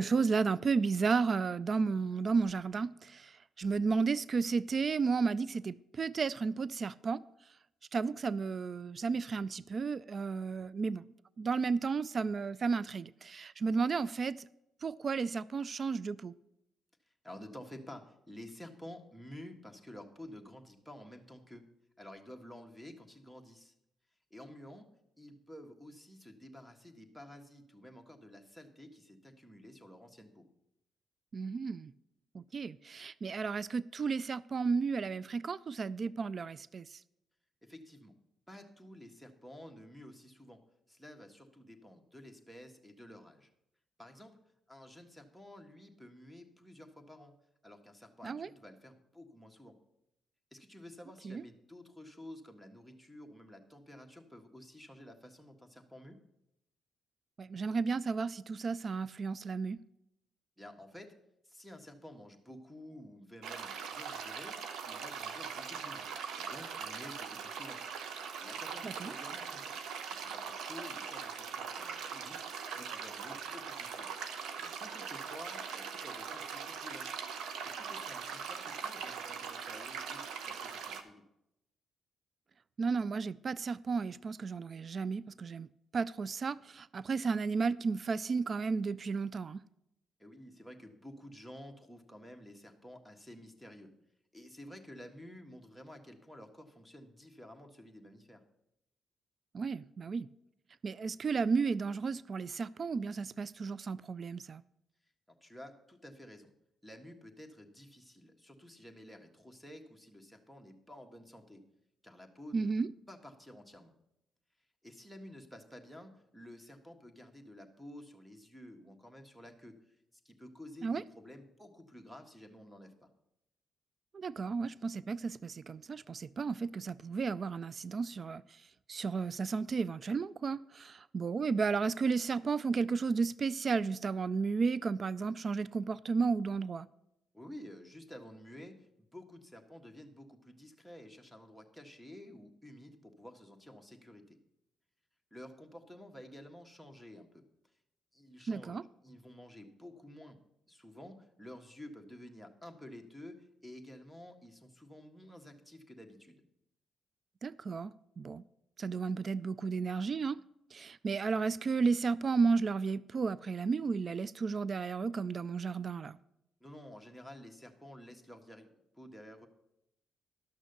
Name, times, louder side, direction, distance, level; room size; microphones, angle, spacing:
voice 1, 0.0-7.2 7.9-11.0 11.4-14.5 14.8-16.3 31.3-31.9 32.3-36.9 48.2-48.5 51.2-51.4 57.4-59.8 68.8-69.1 82.8-85.7 85.9-89.6 99.5-100.3 100.8-104.6 112.5-112.9 120.8-121.0 124.1-128.4 128.9-136.9 148.5-148.8 157.4-158.4 158.8-160.4 160.7-166.2, right 5 dB, 50° right, 0.3 m, -33 dB
voice 2, 17.2-21.6 22.0-23.7 24.3-24.8 25.2-30.5 37.6-38.1 38.5-40.6 40.9-43.5 44.0-44.4 44.7-47.3 47.6-49.7 50.5-56.2 60.6-61.1 61.4-67.8 68.4-69.8 70.1-72.4 72.7-74.1 74.6-77.1 77.6-81.2 90.2-93.9 94.3-98.4 105.3-106.5 106.8-111.6 112.0-113.9 114.8-119.8 120.2-123.1 137.3-144.4 145.3-147.4 148.1-150.4 150.7-156.4 166.6-168.7 168.9-169.5, left 1 dB, 5° right, 1.6 m, -51 dB
Water stream, 63.4-81.0, right 6 dB, 80° right, 0.9 m, -41 dB
12.0 x 6.2 x 6.7 m
cardioid pair, 70°, 0 cm